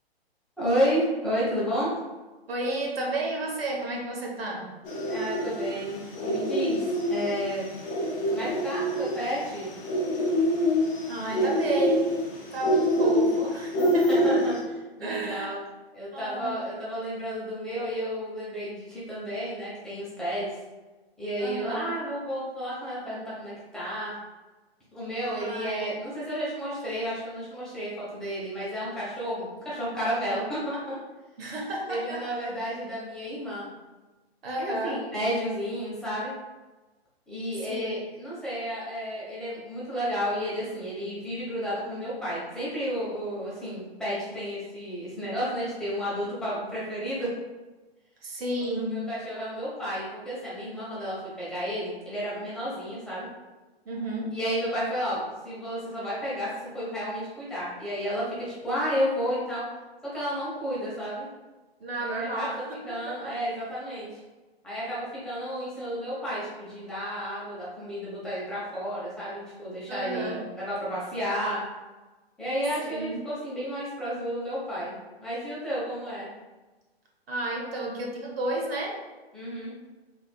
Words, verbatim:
Oi, oi, tudo bom? Oi, tô bem, e você? Como é que você tá? Ah, tô bem. E me diz, é, como é que tá teu pet? Ai, tá bem. Tá muito fofo. Legal. Eu tava, eu tava lembrando do meu e eu lembrei de ti também, né, que tem os pets. E aí eu, Aham. ah, vou, vou falar com ela, perguntar como é que tá. O meu, ele é, Ai, não sei se eu já te mostrei, eu acho que eu não te mostrei a foto dele, mas é um cachorro, um cachorro caramelo. Ele é, na verdade, da minha irmã. Ele é assim, aham. médiozinho, sabe? E é, Sim. não sei, é- é- ele é muito legal e ele assim, ele vive grudado com meu pai. Sempre o, o, assim, pet tem esse esse negócio, né, de ter um adulto fa- preferido. O do meu Sim. cachorro é o meu pai, porque assim, a minha irmã quando ela foi pegar ele, ele era menorzinho, sabe? Uhum. E aí meu pai foi logo, se você só vai pegar se você for realmente cuidar. E aí ela fica tipo, ah, eu vou e tal. Só que ela não cuida, sabe? Não, E aí normal. acaba ficando, é, exatamente. Aí acaba ficando em cima do meu pai, tipo, de dar água, dar comida, botar ele pra fora, sabe? Tipo, deixar ele Aham. levar pra passear. E aí acho que ele ficou Sim. assim bem mais próximo do meu pai. Mas e o teu, como é? Ah, então, aqui eu tenho dois, né? Uhum.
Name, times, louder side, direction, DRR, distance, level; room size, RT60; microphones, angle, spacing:
voice 1, 0.6-1.9 5.1-7.7 8.3-9.7 14.0-15.6 15.9-20.4 21.2-24.1 24.9-31.0 31.9-33.7 34.6-36.3 37.3-47.3 48.6-53.3 54.3-59.6 60.0-61.3 62.0-64.1 64.6-71.6 72.4-76.3 79.3-79.7, equal, ahead, -9 dB, 1.2 m, -32 dB
voice 2, 2.5-4.7 11.1-12.2 12.5-14.4 15.0-15.6 16.1-16.7 21.4-21.9 25.3-25.9 31.4-32.2 34.4-35.0 37.6-37.9 48.2-49.1 53.9-54.4 61.8-62.6 62.9-63.4 69.9-70.4 72.8-73.3 77.3-79.0, right 1 dB, 70° right, -1 dB, 1.0 m, -32 dB
sound 1, 4.8-14.6, equal, 25° left, 0.9 m, -26 dB
3.7 x 3.6 x 2.3 m, 1.2 s
figure-of-eight pair, 125°, 31 cm